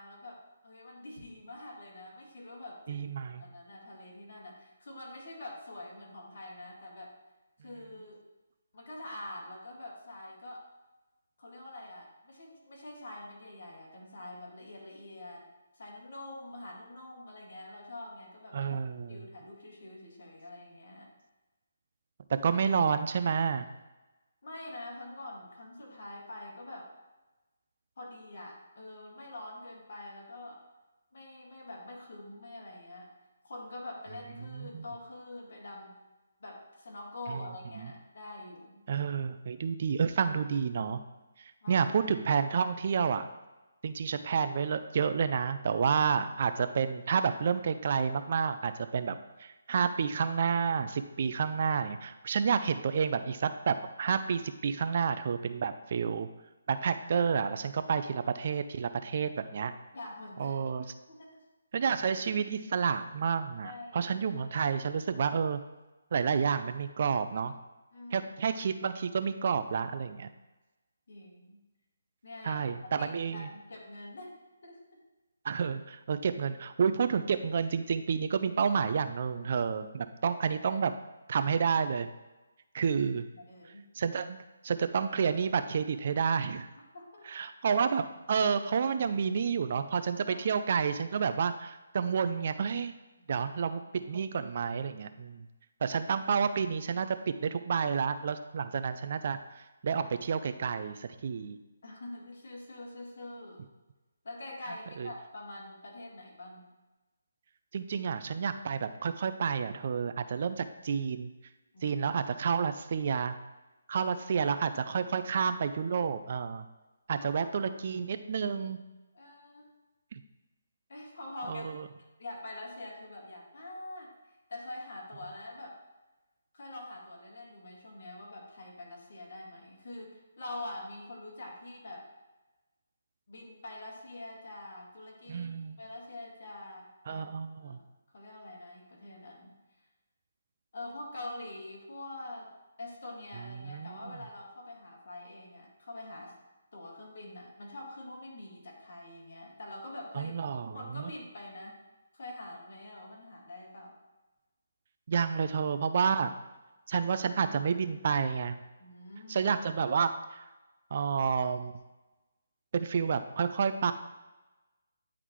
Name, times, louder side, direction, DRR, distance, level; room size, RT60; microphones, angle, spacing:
voice 1, 0.0-3.0 3.4-7.1 7.6-8.3 8.7-10.6 11.4-15.5 15.7-18.7 19.1-21.1 24.4-26.9 28.0-30.6 31.1-33.1 33.4-35.9 36.4-38.8 41.6-41.9 59.9-60.6 61.1-61.4 61.8-61.9 63.6-64.1 67.9-68.3 71.1-71.6 72.2-72.6 72.9-74.3 74.6-75.0 83.3-83.9 86.9-87.3 90.3-90.5 93.2-93.8 101.8-103.7 104.2-106.7 111.7-112.0 117.1-117.9 119.1-119.7 120.9-121.7 122.2-124.1 124.5-125.8 126.5-132.0 133.3-135.5 135.8-137.2 137.6-137.9 138.1-139.5 140.7-142.5 142.8-146.4 146.7-150.3 150.7-151.8 152.1-153.9 158.8-159.5, left 1 dB, 60° left, -2 dB, 2.0 m, -45 dB
voice 2, 2.9-3.4 18.5-19.2 22.3-23.7 34.5-34.8 37.3-37.4 37.8-37.9 38.9-41.0 41.4-43.3 43.8-56.3 56.7-59.7 60.4-60.9 61.7-65.6 66.1-67.5 68.1-70.3 72.4-73.5 75.4-80.9 81.3-82.1 82.7-83.3 84.0-86.7 87.3-92.9 93.3-93.8 94.1-95.5 95.8-101.6 105.0-105.1 107.7-111.3 111.8-113.4 113.9-116.6 117.1-118.8 120.1-120.2 121.5-121.9 135.3-135.8 137.1-137.8 143.6-144.2 150.2-151.1 155.1-156.3 156.9-158.6 159.3-160.4 160.9-161.7 162.7-163.9, right 6 dB, 45° right, 10 dB, 0.3 m, -30 dB
9.8 x 3.9 x 3.1 m, 1.1 s
hypercardioid pair, 165°, 0 cm